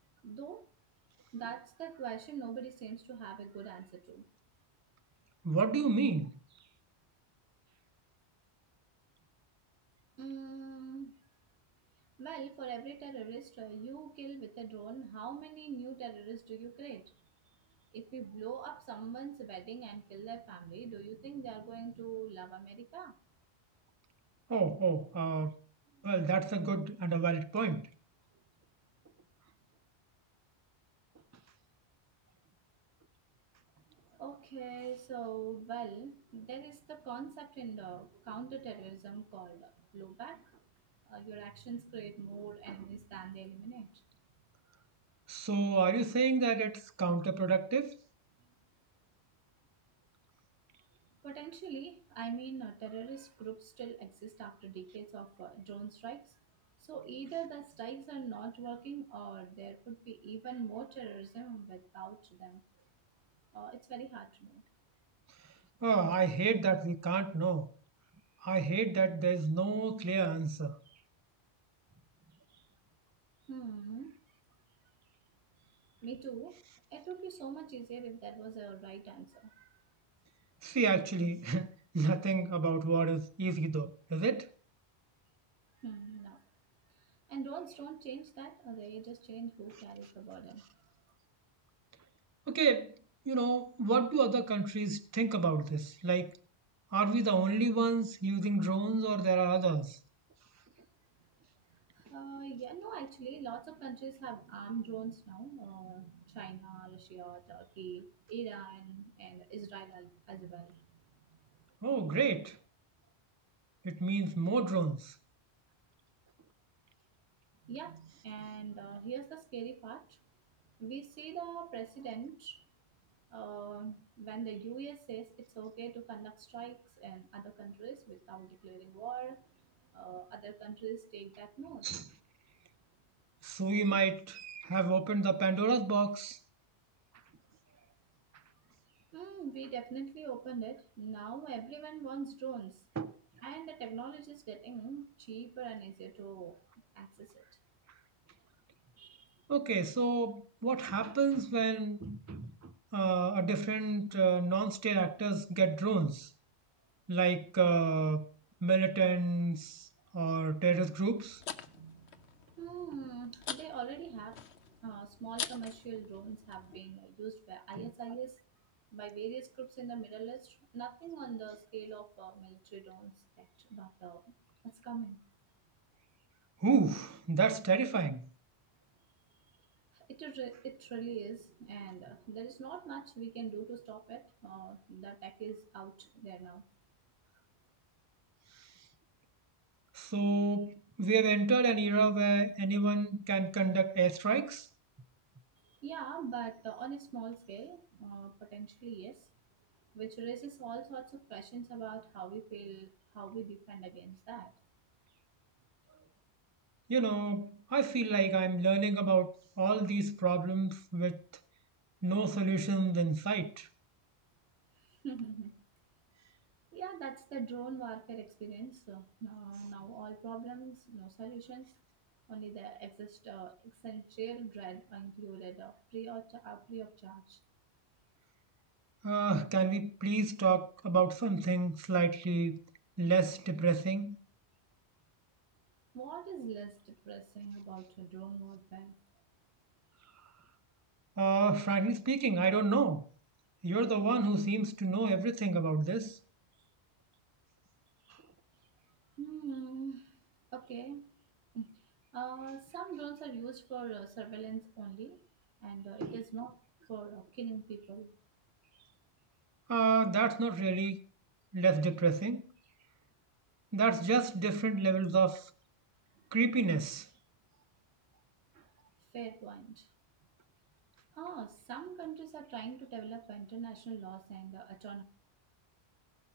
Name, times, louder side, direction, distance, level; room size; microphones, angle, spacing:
voice 1, 0.2-0.7 1.3-4.3 10.2-11.1 12.2-17.1 17.9-23.2 25.9-26.2 34.0-40.6 41.1-44.0 51.2-56.3 56.8-62.6 63.5-64.6 73.5-74.2 76.0-76.6 76.9-79.7 85.8-86.4 87.3-90.7 102.0-111.0 111.3-111.4 117.6-120.2 120.8-122.6 123.3-129.4 129.9-131.9 139.1-142.8 143.4-146.6 146.9-147.4 149.0-149.3 161.7-164.4 164.8-168.4 168.9-174.3 174.6-175.2 179.9-186.6 195.8-199.2 199.9-204.5 215.0-215.6 216.7-221.7 222.3-227.4 235.9-239.0 249.2-250.2 250.5-251.1 251.5-251.7 252.1-255.2 255.6-256.6 256.9-258.1 268.5-268.7 269.1-269.9 271.1-275.0, right 8 dB, 80° right, 1.0 m, -44 dB
voice 2, 5.4-6.3 24.5-25.5 26.0-27.9 45.3-47.9 65.8-67.7 68.4-70.7 80.6-81.7 81.9-84.5 92.5-92.9 93.3-96.3 96.9-100.0 111.8-112.6 113.8-115.1 131.8-132.0 133.4-136.4 143.0-143.1 149.5-156.3 157.1-158.2 158.6-159.9 160.1-161.4 167.8-167.9 176.6-178.2 189.9-194.7 206.9-209.3 209.6-211.2 212.0-213.7 229.0-232.6 233.0-234.2 241.2-243.0 243.6-246.2 256.0-256.2 259.7-261.0 261.5-262.5 263.7-265.4 266.3-267.1, right 4 dB, 20° right, 0.4 m, -30 dB
sound 1, 161.0-166.8, left 7 dB, 75° left, 1.1 m, -46 dB
17.0 x 6.0 x 5.6 m
omnidirectional pair, 1.1 m